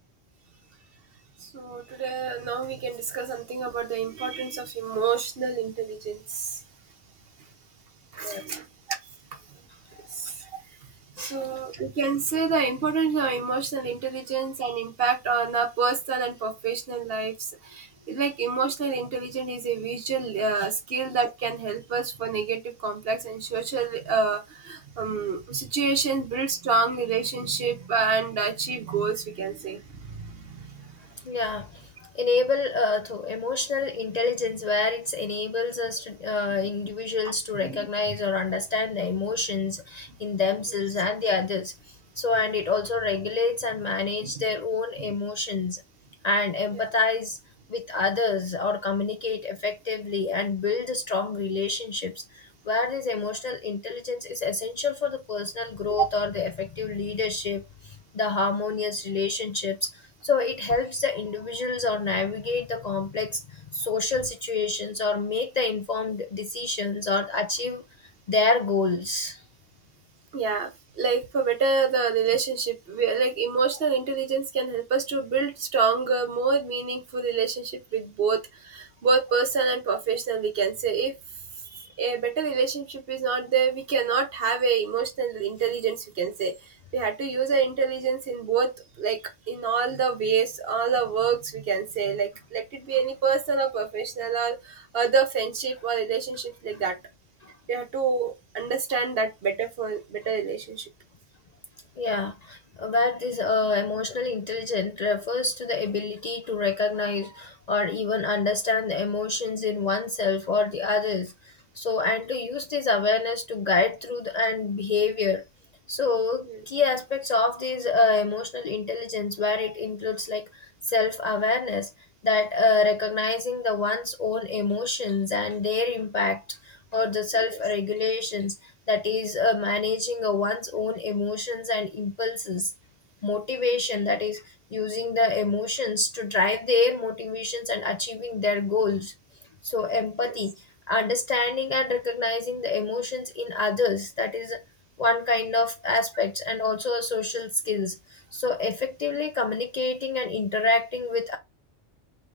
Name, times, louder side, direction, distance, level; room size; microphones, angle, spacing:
voice 1, 1.4-6.6 8.1-9.0 10.1-10.6 11.2-17.3 17.6-31.1 37.6-37.9 44.2-44.3 45.0-45.1 46.8-46.9 56.0-56.1 70.3-70.7 71.0-81.1 82.0-86.5 86.9-89.2 89.5-97.0 97.7-100.9 116.5-116.6 127.4-127.6 140.2-140.4, right 5 dB, 55° right, 1.1 m, -27 dB
voice 2, 31.3-41.7 42.2-45.8 46.2-47.4 47.7-67.8 68.3-69.4 81.6-81.9 96.7-96.8 97.4-97.5 102.0-115.4 115.9-121.9 122.2-132.7 133.2-139.1 139.6-144.6 145.0-151.4, left 4 dB, 60° left, 0.4 m, -27 dB
4.8 x 3.3 x 2.6 m
omnidirectional pair, 1.3 m